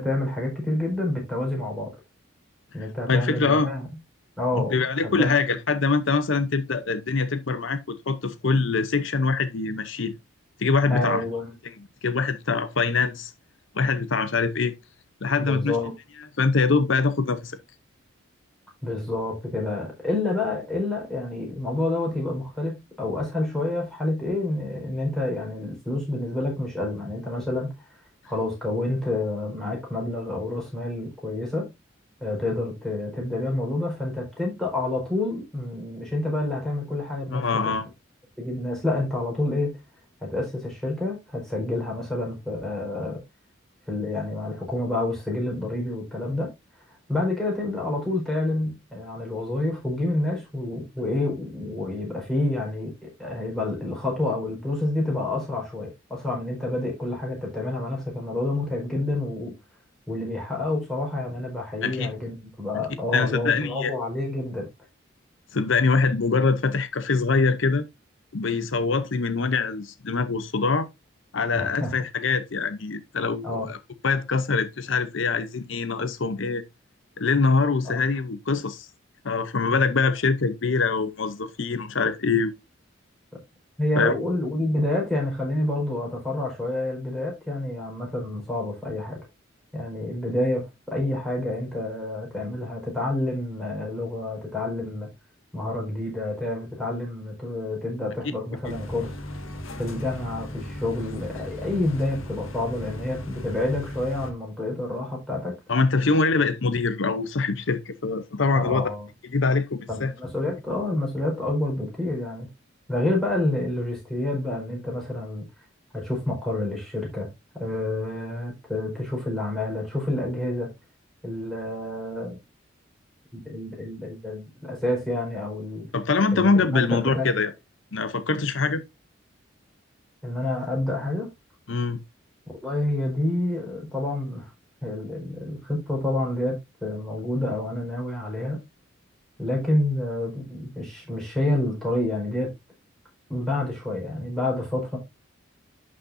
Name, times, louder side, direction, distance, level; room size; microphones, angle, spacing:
voice 1, 0.0-1.9 2.7-3.9 4.4-5.4 10.9-11.5 15.4-15.9 18.8-27.7 28.3-31.7 32.2-37.8 38.4-39.8 40.2-43.2 43.9-46.5 47.1-59.5 60.1-64.7 71.5-71.9 73.4-73.7 77.8-78.0 83.8-89.2 89.7-95.1 95.5-99.1 99.8-105.5 108.5-109.1 109.9-112.5 112.9-115.5 115.9-117.3 117.5-120.7 121.2-122.4 123.3-125.9 126.3-127.3 130.2-131.3 132.6-134.5 134.8-138.6 139.4-142.5 143.3-145.0, left 2 dB, ahead, 4.5 m, -28 dB
voice 2, 2.8-3.7 4.7-10.1 10.6-11.2 11.6-11.7 12.0-13.3 13.7-14.7 15.2-15.8 16.4-17.6 37.3-37.9 61.8-62.1 63.1-63.9 65.5-67.9 68.3-70.9 71.3-73.8 74.0-76.6 77.2-78.9 79.2-82.5 84.0-84.1 98.2-98.4 105.7-108.9 109.3-110.1 125.9-127.5 127.9-128.8 131.7-132.0, left 4 dB, 70° left, 0.7 m, -24 dB
sound 1, 98.6-104.3, left 1 dB, 90° left, 1.9 m, -37 dB
11.0 x 6.5 x 2.6 m
head